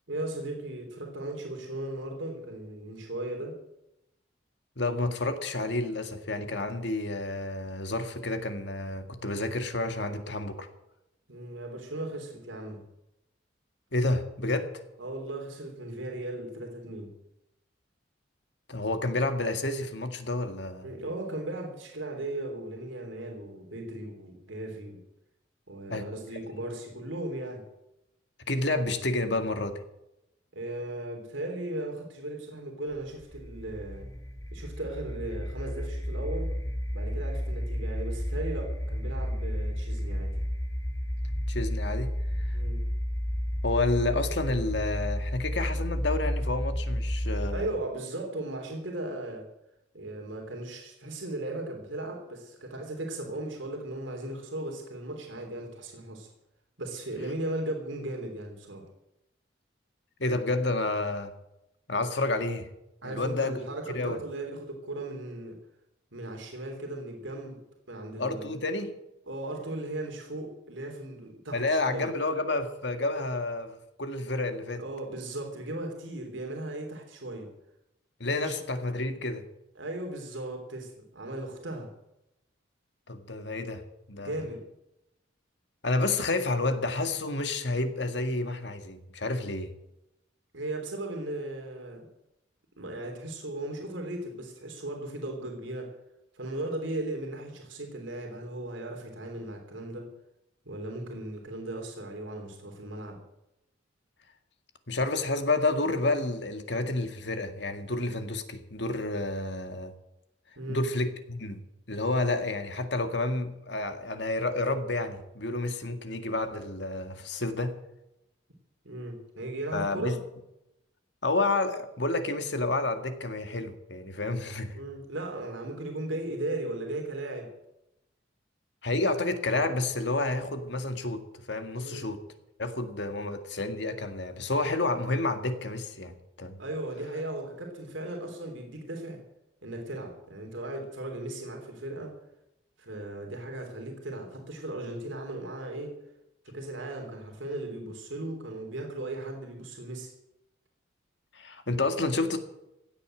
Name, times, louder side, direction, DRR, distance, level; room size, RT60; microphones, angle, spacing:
voice 1, 0.1-3.6 11.3-12.8 15.0-17.1 20.8-25.0 25.7-27.6 30.5-34.1 34.5-36.5 36.9-40.4 42.5-42.8 47.5-49.5 49.9-56.3 56.8-58.8 63.0-65.6 66.1-67.6 67.9-68.6 69.3-72.1 74.8-77.5 78.4-78.6 79.8-81.9 84.2-84.6 90.5-92.0 92.8-95.9 96.3-100.1 100.6-103.2 110.6-110.9 118.8-120.2 124.7-127.5 131.8-132.1 136.6-139.2 139.6-142.1 142.8-145.9 146.4-150.1, right 1 dB, 85° right, 2 dB, 3.4 m, -37 dB
voice 2, 4.8-10.7 13.9-14.8 18.7-20.9 25.9-26.0 28.5-29.8 41.5-42.1 42.5-42.6 43.6-47.7 60.2-61.3 61.9-62.7 63.0-63.6 63.9-64.2 68.2-68.9 71.5-74.8 78.2-79.4 83.1-83.8 84.1-84.4 85.8-89.7 104.9-109.9 110.7-111.6 111.9-117.7 119.7-120.2 121.2-124.8 128.8-132.2 132.6-136.6 151.3-152.4, left 2 dB, 65° left, 7 dB, 1.9 m, -30 dB
sound 1, 32.9-47.8, equal, 20° left, 1.9 m, -32 dB
16.5 x 8.5 x 8.9 m, 0.87 s
head